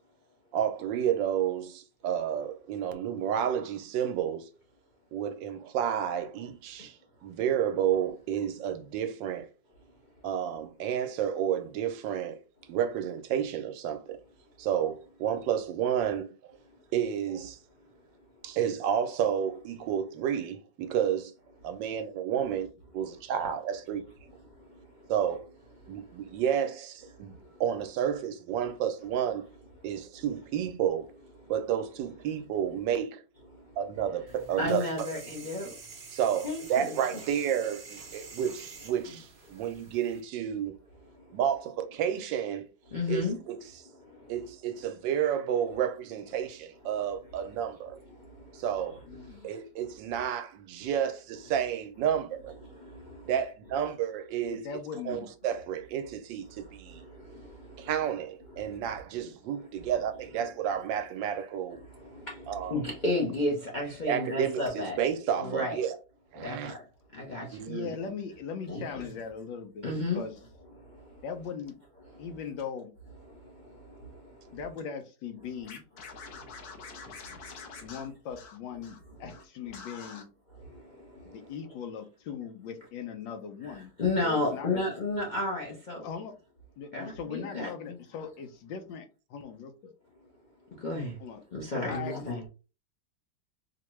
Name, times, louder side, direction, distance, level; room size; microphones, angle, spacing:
voice 1, 0.5-4.5 5.1-7.0 7.2-9.5 10.2-12.4 12.7-14.2 14.6-16.3 16.9-17.6 18.4-21.3 21.6-24.0 25.1-25.4 25.9-29.5 29.8-31.1 31.5-33.2 33.8-34.9 36.1-40.7 41.3-42.7 43.1-43.6 44.3-48.0 48.5-49.0 49.4-52.5 53.3-54.6 55.1-57.1 57.8-61.8 62.5-62.8 64.1-66.0 66.3-66.8 67.5-67.9 77.2-77.3, right 9 dB, 80° right, 1.3 m, -31 dB
voice 2, 24.4-25.1 25.8-26.4 27.1-27.6 31.4-31.5 33.5-33.8 34.6-35.8 36.4-37.2 39.5-39.8 41.1-41.4 42.9-43.4 44.0-44.3 46.9-47.0 47.3-47.4 47.9-48.7 49.3-49.5 52.6-53.3 56.5-57.9 58.6-58.8 59.5-59.9 60.7-60.8 61.8-65.0 65.4-65.8 66.4-66.8 67.1-67.7 68.7-69.0 69.8-70.2 70.8-71.2 72.1-72.3 73.3-74.6 76.1-77.9 80.6-81.5 83.6-86.1 86.9-88.0 90.7-91.2 91.5-92.4, left 2 dB, 45° left, 0.6 m, -35 dB
sound 1, 34.3-40.2, right 4 dB, 50° right, 0.7 m, -48 dB
voice 3, 49.0-49.5 54.5-55.3 65.4-65.8 67.7-70.4 71.2-71.7 72.2-72.9 74.5-75.8 77.8-80.3 81.3-83.9 84.2-84.8 86.0-86.3 86.8-89.9 91.2-91.4 91.7-92.5, left 6 dB, 80° left, 1.4 m, -39 dB
Scratching (performance technique), 75.7-79.0 79.3-79.4 79.7-80.2, left 5 dB, 65° left, 1.1 m, -46 dB
4.8 x 2.2 x 3.1 m
omnidirectional pair, 2.0 m